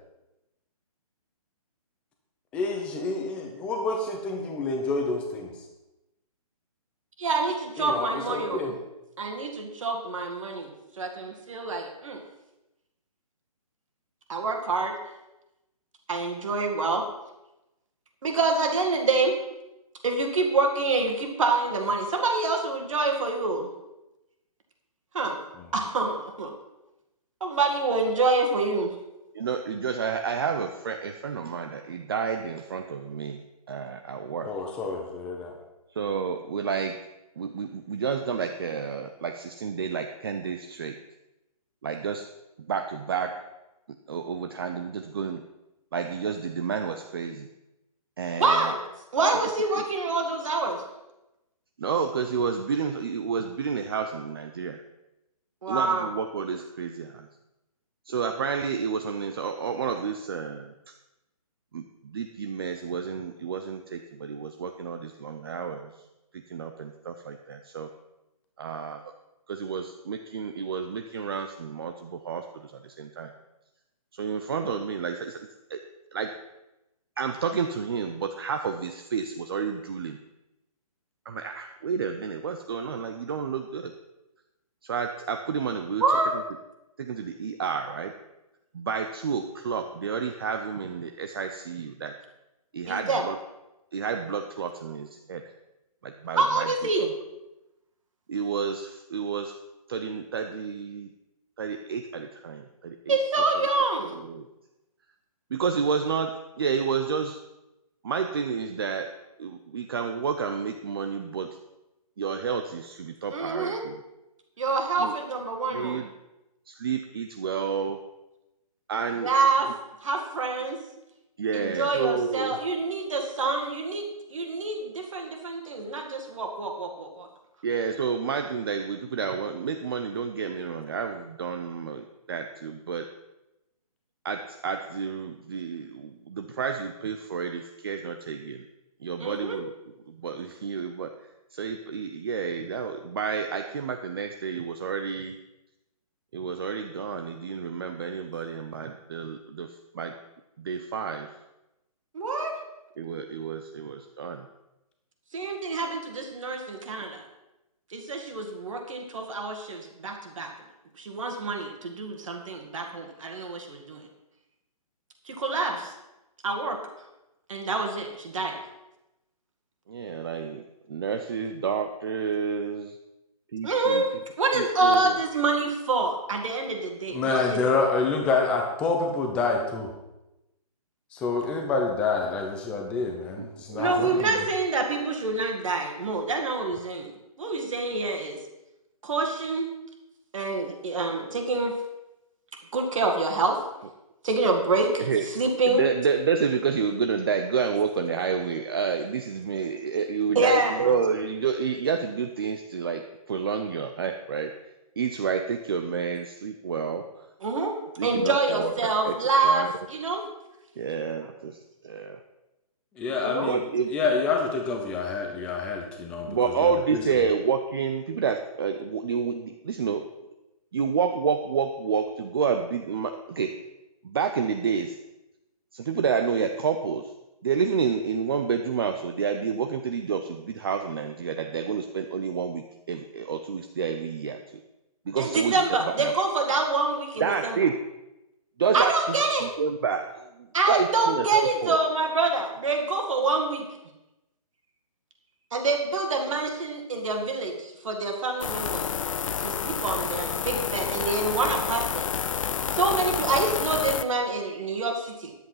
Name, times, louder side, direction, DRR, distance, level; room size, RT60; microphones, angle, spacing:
voice 1, 2.5-5.5 7.8-8.7 25.6-25.7 34.4-35.5 177.1-179.9 181.1-184.4 213.0-213.6 213.9-217.0, left 4 dB, 5° left, 2 dB, 0.6 m, -28 dB
voice 2, 7.2-8.7 9.2-12.2 14.3-15.0 16.1-17.0 18.2-19.3 20.0-23.7 25.1-25.4 25.7-26.5 27.4-28.9 48.4-48.8 49.1-50.8 55.6-56.1 86.0-86.4 92.9-93.2 96.4-97.1 103.1-104.2 113.3-113.8 114.6-116.1 119.2-119.7 120.0-120.8 121.5-127.3 139.2-139.6 152.1-152.6 155.3-157.2 157.9-160.5 161.0-164.0 165.3-165.9 166.4-166.8 167.5-168.6 173.6-177.6 183.8-187.1 187.4-188.4 189.0-189.7 190.3-191.7 192.7-193.6 194.2-195.1 195.3-195.8 200.4-200.9 207.4-207.7 208.0-210.2 213.2-213.5 235.2-237.6 238.7-239.5 240.5-243.6 245.5-248.9 249.4-252.1 252.7-255.3, right 3 dB, 55° right, 3 dB, 1.9 m, -26 dB
voice 3, 29.3-34.5 35.9-37.0 37.4-41.0 41.8-42.3 42.7-43.4 44.1-45.4 45.9-47.5 48.2-48.6 49.8-49.9 51.8-54.8 55.7-57.3 58.1-60.9 61.7-65.9 66.5-67.9 68.6-69.0 69.5-73.3 74.1-75.4 75.7-75.8 76.1-76.3 77.2-80.2 81.3-83.9 84.8-86.0 86.3-86.4 87.0-88.1 88.7-92.1 92.7-93.4 93.9-95.4 96.0-96.7 97.0-97.1 98.3-99.5 99.9-101.1 101.6-103.2 103.5-103.6 104.0-104.5 105.5-107.4 108.0-109.1 109.4-111.6 112.2-114.0 115.0-115.1 115.7-116.1 116.7-118.0 118.9-119.3 121.4-122.6 127.6-133.1 134.2-138.6 139.0-139.7 140.1-141.1 141.5-145.4 146.3-150.1 150.6-151.3 153.0-154.5 169.9-173.0 173.5-174.2 174.5-175.2 183.4-183.5 183.7-184.1 195.0-195.3 195.6-204.5 205.0-207.1 208.0-209.2 209.4-209.7 210.8-211.6 211.8-212.2 213.4-213.9 216.3-220.0 220.7-223.5 224.0-225.0 225.7-227.1 227.4-234.6 235.1-236.1 237.2-237.8 238.6-241.8, right 6 dB, 40° right, 6 dB, 0.5 m, -29 dB
sound 1, 248.4-254.0, left 7 dB, 55° left, 0.5 m, -29 dB
10.5 x 8.0 x 5.6 m, 0.95 s
hypercardioid pair, 170°, 19 cm